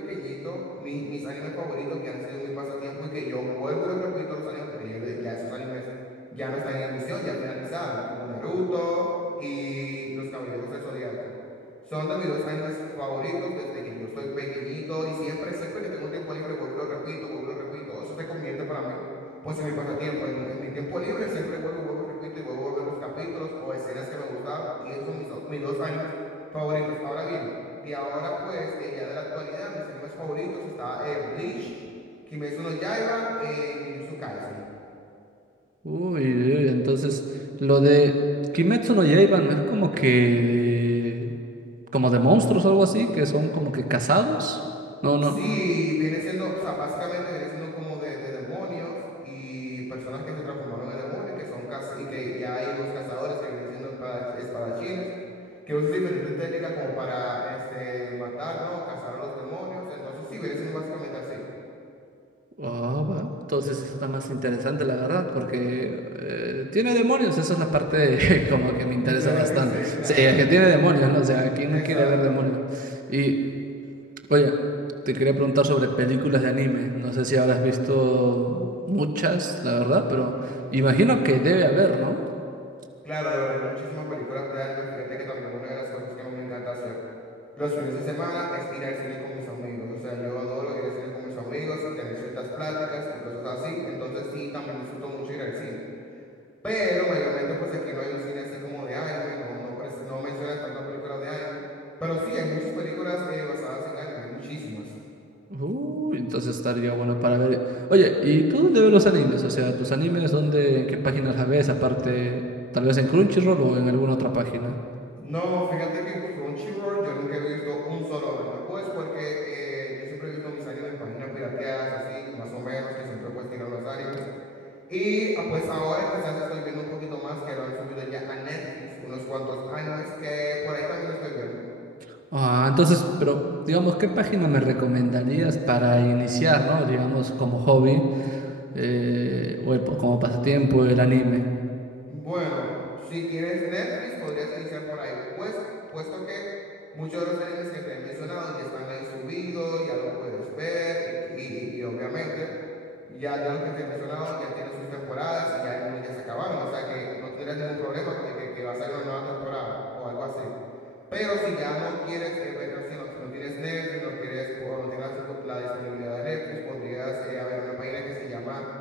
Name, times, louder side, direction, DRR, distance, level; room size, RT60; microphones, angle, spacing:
voice 1, 0.0-5.8 6.3-9.1 9.4-11.3 11.9-19.0 19.4-26.1 26.5-27.5 27.8-31.7 32.3-34.6 45.3-55.1 55.7-61.4 69.0-70.4 71.7-72.5 79.9-81.1 83.0-87.0 87.6-95.8 96.6-101.6 102.0-104.9 115.2-124.2 124.9-131.6 142.1-142.7 143.0-145.5 145.9-146.4 146.9-152.5 153.1-160.5 161.1-168.6, left 1 dB, 5° left, -5 dB, 6.4 m, -31 dB
voice 2, 35.8-37.2 37.6-38.2 38.5-41.3 41.6-44.6 45.0-45.4 62.6-69.7 70.1-73.4 74.3-74.6 75.1-82.2 105.5-112.4 112.7-114.8 132.3-138.5 138.7-141.4, right 1 dB, 45° right, 5 dB, 1.8 m, -22 dB
26.0 x 25.5 x 5.9 m, 2.5 s
head